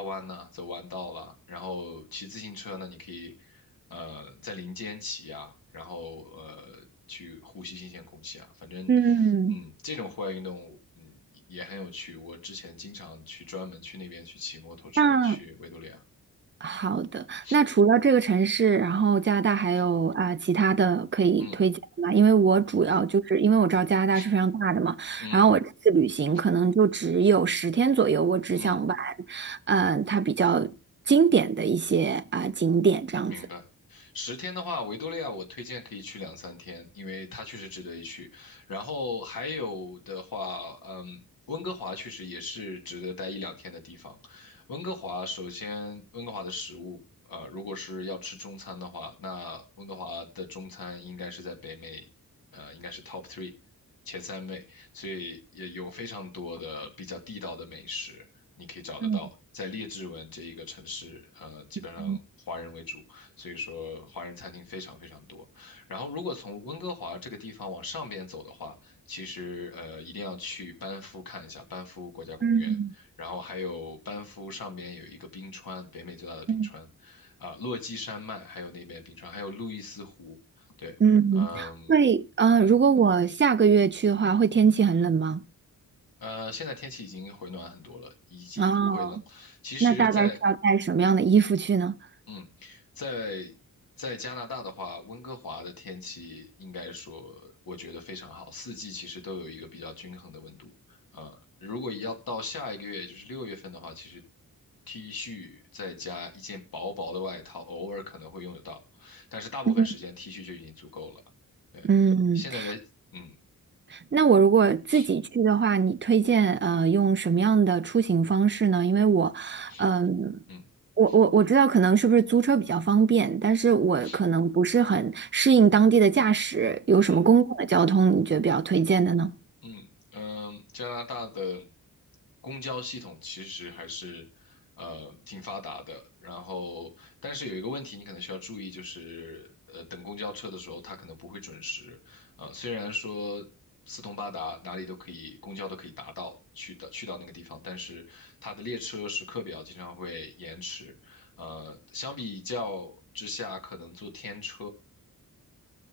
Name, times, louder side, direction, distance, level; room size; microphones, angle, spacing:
voice 1, 0.0-3.6 3.9-16.0 17.4-17.6 21.4-21.6 22.8-22.9 24.1-24.3 25.2-25.5 28.5-28.8 33.3-33.6 33.9-41.2 41.5-47.0 47.3-52.1 52.5-53.5 54.0-58.3 58.6-81.0 81.3-82.0 82.6-82.7 86.2-90.4 92.3-93.5 94.0-104.2 104.9-111.2 111.7-111.9 112.3-112.8 113.1-113.4 114.9-115.1 119.7-119.8 120.5-120.6 124.0-124.2 127.0-127.2 129.6-129.9 130.1-131.6 132.4-143.5 143.9-154.7, left 3 dB, 80° left, 2.9 m, -39 dB
voice 2, 8.9-9.6 15.0-15.4 16.6-25.6 25.8-30.7 31.1-33.3 59.0-59.2 62.0-62.2 72.4-72.9 76.5-76.7 81.0-85.4 88.6-89.1 89.8-91.9 109.7-109.9 111.8-112.7 113.9-120.4 121.0-129.3, right 6 dB, 30° right, 0.7 m, -22 dB
17.0 x 6.8 x 5.0 m
wide cardioid pair, 155°, 35 cm